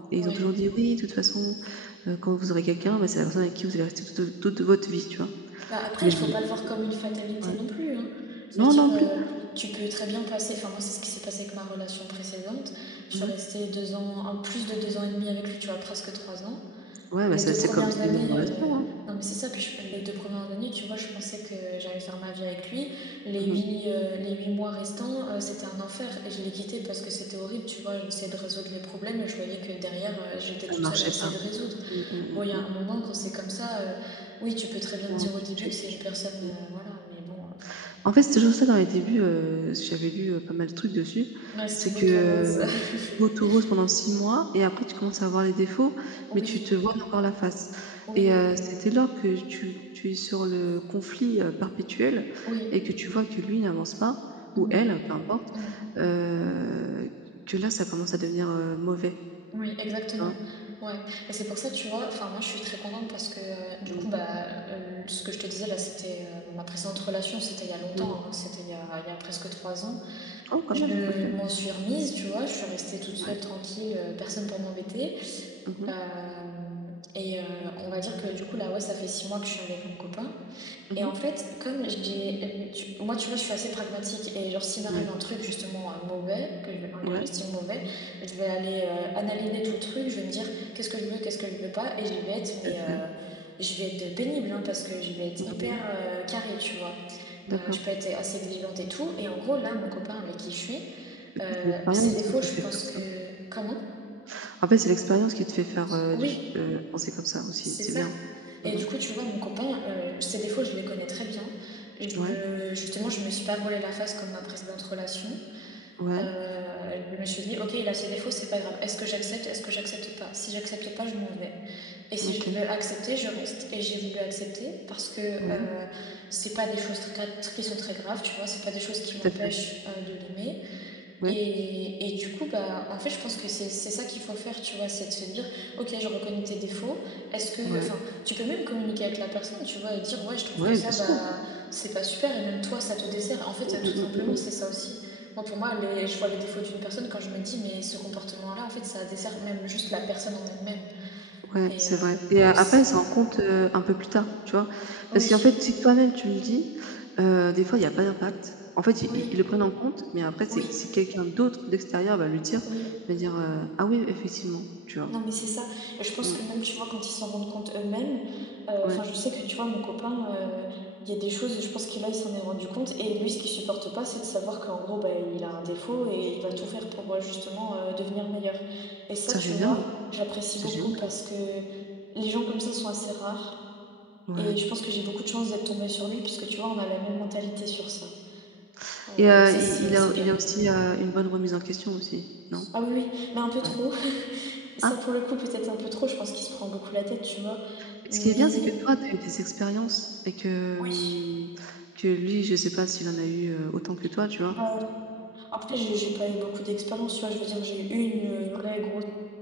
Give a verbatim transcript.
Et ils ont toujours dit: «Oui, de toute façon, heu, quand vous aurez quelqu'un, bah, c'est la personne avec qui vous allez rester toute toute votre vie», tu vois? Bah, après, Mais il je faut me pas le voir comme une fatalité ouais. non plus, hein. Je veux Non, dire, non plus. heu, tu peux très bien passer enfin, moi, c'est ce qui s'est passé avec ma relation précédente. Je suis Mmh mh. restée deux ans un plus de deux ans et demi avec lui, tu vois? Presque trois ans. Ouais, bah, Les c'est deux c'est comme premières c'est une années, heu relation, hein. non, mais c'est ça, puis je les deux premières années, tu vois, je pensais que j'allais faire ma vie avec lui. Les Mmh mh. huit, heu, les huit mois restants, heu, c'était un enfer et je l'ai quitté parce que c'était horrible, tu vois? J'essayais de résoudre les problèmes et je voyais que derrière, heu, j'étais Ça toute seule à marchait pas. essayer de résoudre. Mmh mh, Bon, il y mmh a mh. un moment, quand c'est comme ça, heu, oui, tu peux très bien te Non, dire au début tu que c'est une personne, mmh. heu, voilà, mais bon, heu En fait, c'est toujours ça dans les débuts, heu, j'avais lu, heu, pas mal de trucs dessus. Ouais, c'est C'est tout beau, tout que, rose. c'est beau tout rose pendant six mois et après tu commences à voir les défauts, mais tu Oui. te voiles encore la face et Oui. heu, c'est dès lors que tu tu es sur le conflit, heu, perpétuel et Oui. que tu vois que lui n'avance pas ou Mmh. elle, peu importe, Mmh. heu, que là, ça commence à devenir, heu, mauvais. Oui, Tu vois? exactement. Ouais et c'est pour ça, tu vois, enfin, moi, je suis très contente parce que, heu, du Mmh. coup, bah, heu, ce que je te disais là, c'était, heu, ma précédente relation, c'était il y a Mmh. longtemps, hein, c'était il y a il y a presque trois ans. Oh, quand même, Je OK. m'en suis remise, tu vois? Je suis restée toute Ouais. seule tranquille, heu, personne pour m'embêter. Mmh mh. Hem et heu, on va dire que, du coup, là, ouais, ça fait six mois que je suis avec mon copain Mmh et mh. en fait, comme j'ai tu moi, tu vois, je suis assez pragmatique et genre, s'il Ouais. m'arrive un truc justement, heu, mauvais, que je enfin, que Ouais. j'estime mauvais, je vais aller, heu, analyser tout le truc. Je vais me dire: «Qu'est-ce que je veux? Qu'est-ce que je veux pas?» et je vais être Tout à mais fait. heu, je vais être pénible, hein, parce que je vais être Mmh hyper, mh. heu, carrée, tu vois? Heu, je D'accord. peux être assez exigeante et tout et en gros, là, mon copain avec qui je suis, heu, C'est ses l'expérience qui défauts, te je fait faire pense ça. que comment? En fait, c'est l'expérience qui te fait faire, heu, du ch Oui. heu, penser comme ça aussi, C'est c'est ça bien. et Mmh mh. du coup, tu vois, mon copain, heu, ses défauts, je les connais très bien. Ouais. Je justement, je me suis pas voilé la face comme ma précédente relation. Ouais. Heu, je me suis dit: «OK, il a ses défauts, c'est pas grave. Est-ce que j'accepte? Est-ce que j'accepte pas?» Si j'accepte pas, je m'en vais et si je OK. veux accepter, je reste et j'ai voulu accepter parce que, Ouais. heu, c'est pas des choses très qui sont très graves, tu vois? C'est pas des choses qui Tout à fait. m'empêchent, heu, de l'aimer Ouais. et et du coup, bah, en fait, je pense que c'est c'est ça qu'il faut faire, tu vois? C'est de se dire: «OK, je reconnais tes défauts. Est-ce que» Ouais. enfin, tu peux même communiquer avec la personne, tu vois? Et dire: «Ouais, je trouve que Ouais, bien ça, sûr. bah, c'est pas super et même toi, ça te dessert». En fait, Mmh heu, tout mh, mmh, mmh simplement, mh. c'est ça aussi. Moi, pour moi, les je vois les défauts d'une personne quand je me dis: «Mais ce comportement-là, en fait, ça dessert même juste la personne en elle-même» Ouais, et c'est vrai heu, et a après, elle s se rend compte, heu, un peu plus tard, tu vois? Parce qu'en fait, Oui. si toi-même tu le dis, heu, des fois, il y a pas d'impact. En fait, ils ils ils le Oui. prennent en compte, mais après, c'est Oui. si quelqu'un d'autre d'extérieur va lui dire, Oui. il va dire, heu: «Ah oui, effectivement», tu vois? Non, mais c'est ça et je pense Mmh. que même, tu vois, quand ils s'en rendent compte eux-mêmes, heu, Ouais. enfin, je sais que, tu vois, mon copain, heu, il y a des choses, je pense que là, il s'en est rendu compte et lui, ce qu'il supporte pas, c'est de savoir qu'en gros, bah, il a un défaut et il va tout faire pour, heu, justement, heu, devenir meilleur et ça, Ça, tu c'est bien, vois, j'apprécie c'est beaucoup génial. parce que les gens comme ça sont assez rares et Ouais. je pense que j'ai beaucoup de chance d'être tombée sur lui puisque, tu vois, on a la même mentalité sur ça, Et heu, donc heu, ça, il c'est il a c'est il a bien. aussi, heu, une bonne remise en question aussi, non? Ah oui, oui, mais un peu Ouais. trop. Ça, Ah! pour le coup, peut-être un peu trop, je pense qu'il se prend beaucoup la tête, tu vois? Ce qui est bien, c'est que Mais toi, tu as eu des expériences et que, oui. mmh, que lui, je sais pas s'il en a eu, heu, autant que toi, tu vois? Bah, après, j'ai j'ai pas eu beaucoup d'expérience, tu vois? Je veux dire, j'ai eu une, heu, vraie grosse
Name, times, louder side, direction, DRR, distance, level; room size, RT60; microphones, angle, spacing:
voice 1, 0.1-6.3 7.4-7.6 8.5-9.1 13.1-13.3 17.1-18.8 23.4-23.6 30.7-31.4 31.9-32.6 35.1-35.3 35.6-35.7 36.4-36.5 37.6-42.7 43.1-54.2 54.6-57.1 57.5-59.1 60.2-60.3 63.9-64.1 67.9-68.2 70.5-70.9 71.2-71.3 73.2-73.3 75.7-75.9 80.9-81.1 84.9-85.1 87.0-87.3 92.6-93.0 95.4-95.8 97.5-97.8 101.6-102.2 102.9-103.0 104.3-108.1 108.6-108.8 112.1-112.4 116.0-116.3 122.2-122.5 125.4-125.7 129.2-129.5 131.2-131.3 137.6-137.9 140.6-141.2 143.7-144.4 151.4-165.1 166.2-166.4 168.8-169.0 179.3-179.8 180.6-181.0 184.3-184.5 188.8-192.2 192.5-192.7 193.6-193.7 194.8-194.9 198.1-204.6, right 4 dB, 90° right, 12 dB, 0.7 m, -26 dB
voice 2, 5.7-9.2 9.6-18.8 19.1-37.6 41.5-43.1 43.4-43.6 46.3-46.6 48.1-48.3 52.5-52.7 54.5-54.9 55.5-55.7 59.5-70.4 70.7-75.5 75.9-103.8 105.9-106.4 107.7-108.1 108.4-152.8 155.1-155.4 159.1-159.3 160.5-160.7 162.7-162.9 165.1-179.8 180.1-181.8 182.1-183.5 184.4-188.5 189.1-190.3 192.5-198.7 200.8-201.2 204.5-204.8 205.3-209.0, right 1 dB, 20° right, 1 dB, 2.8 m, -33 dB
29.0 x 20.0 x 8.6 m, 2.6 s
head